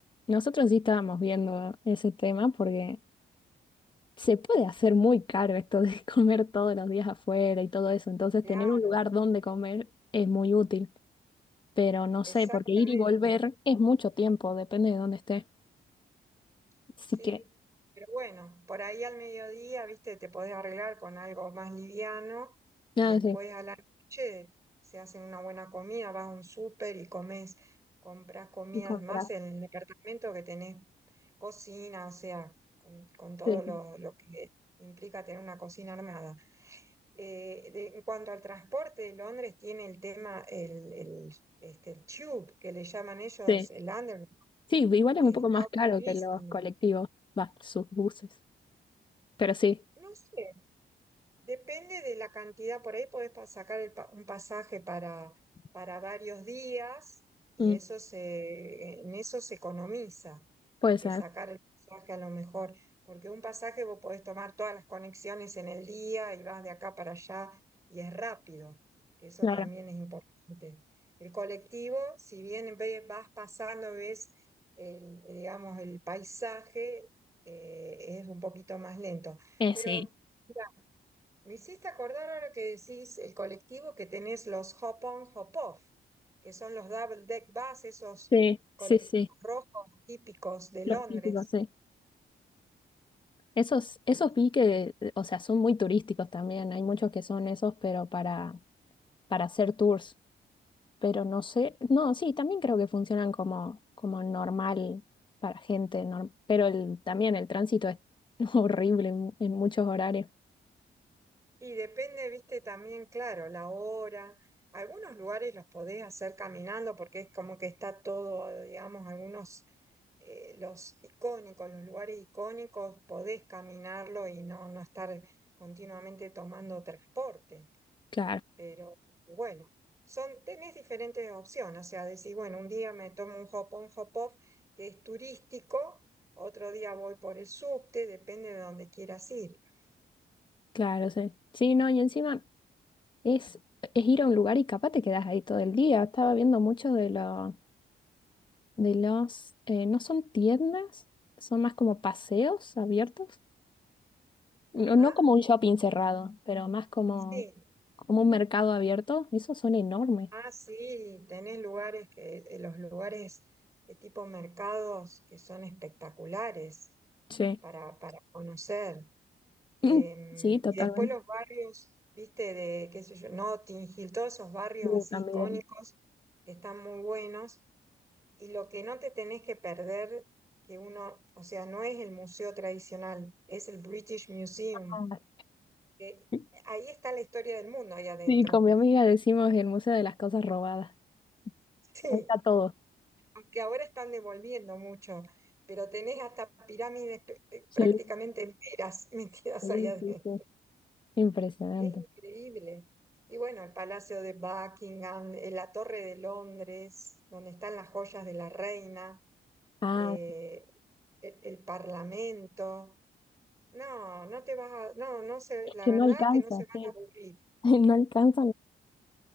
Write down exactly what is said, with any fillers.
Nosotros sí estábamos viendo ese tema porque se puede hacer muy caro esto de comer todos los días afuera y todo eso. Entonces, tener un Claro, lugar donde comer es muy útil. Pero no sé, porque ir y exactamente. volver es mucho tiempo, depende de dónde esté. Así que, Sí, pero bueno, por ahí al mediodía, viste, te podés arreglar con algo más liviano y nada, sí. después a la noche se hace una buena comida, vas a un súper y comes, compras Y comidas más comprar. en el departamento que tenés cocina, o sea, con, con todo Sí. lo, lo que implica tener una cocina armada. Eh, de- en cuanto al transporte, Londres tiene el tema, el, el, este, el tube, que le llaman ellos Sí. el underground, Sí, igual es un que poco está más caro que los buenísimo. colectivos, va, sus buses. Pero sí, No sé, depende de la cantidad, por ahí podés pa- sacar el pa- un pasaje para, para varios días y mm, eso se, en eso se economiza, puede que ser. sacar el pasaje a lo mejor, porque un pasaje vos podés tomar todas las conexiones en el día y vas de acá para allá y es rápido, que eso Claro. también es importante. El colectivo, si bien ve- vas pasando, ves el, digamos, el paisaje, eh, es un poquito más lento. Eh, sí. Pero mira, me hiciste acordar ahora que decís el colectivo que tenés los hop-on, hop-off, que son los double deck bus, esos Sí, sí, sí. colectivos rojos típicos de Los típicos, Londres. sí. Esos, esos vi que, eh, o sea, son muy turísticos también. Hay muchos que son esos, pero para, para hacer tours. Pero no sé. No, sí, también creo que funcionan como, como normal para gente. Norm- pero el, también el tránsito es horrible en, en muchos horarios. Y depende, viste, también, claro, la hora. Algunos lugares los podés hacer caminando porque es como que está todo, digamos, algunos, eh, los icónicos, los lugares icónicos, podés caminarlo y no, no estar continuamente tomando transporte. Claro. Pero bueno, son, tenés diferentes opciones, o sea, decir, bueno, un día me tomo un hop on, hop off, que es turístico, otro día voy por el subte, depende de donde quieras ir. Claro, sí. Sí, no, y encima es, es ir a un lugar y capaz te quedas ahí todo el día. Estaba viendo mucho de lo, de los, eh, no son tiendas, son más como paseos abiertos. No, Ajá, no como un shopping cerrado, pero más como, sí. como un mercado abierto. Esos son enormes. Ah, sí, tenés lugares que, eh, los lugares de tipo mercados que son espectaculares Sí. para, para conocer. Mm, sí, Em, y después totalmente. los barrios, viste, de, qué sé yo, Notting Hill, todos esos barrios Uh, así también. icónicos que están muy buenos. Y lo que no te tenés que perder, que uno, o sea, no es el museo tradicional, es el British Museum, Ah, que ahí está la historia del mundo ahí sí, con adentro. mi amiga decimos el Museo de las Cosas Robadas. Ahí Sí, está todo. aunque ahora están devolviendo mucho, pero tenés hasta pirámides pe- eh, Sí, prácticamente enteras metidas ahí sí, sí, sí. adentro. Es Impresionante. increíble. Y bueno, el Palacio de Buckingham, eh, la Torre de Londres, donde están las joyas de la reina, Ah, eh, el, el Parlamento. No, no te vas a, no, no se, es la que no verdad que no alcanza, se van a sí. aburrir. No alcanza.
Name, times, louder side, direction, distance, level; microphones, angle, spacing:
voice 1, 0.3-3.0 4.2-9.9 10.1-10.9 11.8-15.4 17.1-17.4 23.0-23.4 28.7-29.3 33.5-33.6 43.5-43.7 44.7-47.1 47.4-48.1 49.4-49.8 57.6-57.8 60.8-61.2 69.4-69.7 79.6-80.1 88.3-88.6 88.9-89.3 90.9-91.7 93.6-98.6 99.3-100.1 101.0-103.8 104.0-105.0 105.4-108.0 108.4-110.3 128.1-128.4 140.7-142.4 143.2-143.5 143.9-147.6 148.8-150.9 151.5-153.3 154.7-157.4 158.1-160.3 167.3-167.6 169.8-170.1 170.4-171.1 174.8-175.6 184.9-185.2 186.3-186.4 188.3-190.9 192.1-192.7 197.8-198.0 199.6-200.4 201.2-202.0 209.8-210.2 215.9-216.9 217.6-218.5, left 5 dB, 25° left, 1.0 m, -27 dB
voice 2, 8.4-9.0 12.3-13.1 17.2-17.4 18.0-22.5 23.0-23.8 24.1-24.5 24.9-27.8 28.0-30.8 31.4-32.5 32.8-34.5 34.8-44.3 45.2-46.7 50.0-50.5 51.4-55.3 55.7-57.2 57.6-60.4 61.0-61.6 61.9-67.6 67.9-68.8 69.2-70.2 70.5-70.8 71.2-74.3 74.8-77.1 77.5-80.1 80.5-80.7 81.4-85.8 86.4-88.3 88.8-89.0 89.4-91.4 111.6-114.4 114.7-119.6 120.2-125.3 125.6-127.7 128.6-128.9 129.3-129.7 130.1-136.0 136.4-139.6 154.8-155.2 157.3-157.6 160.3-163.4 163.9-166.8 167.6-169.1 169.8-171.9 172.1-175.9 176.5-177.6 178.4-180.2 180.7-185.0 186.0-186.2 186.5-188.6 191.9-192.3 193.3-195.3 195.7-200.2 201.8-202.9 203.3-209.2 209.9-210.6 211.2-212.9 213.7-217.4, right 3 dB, 15° right, 4.9 m, -40 dB
wide cardioid pair, 160°, 18 cm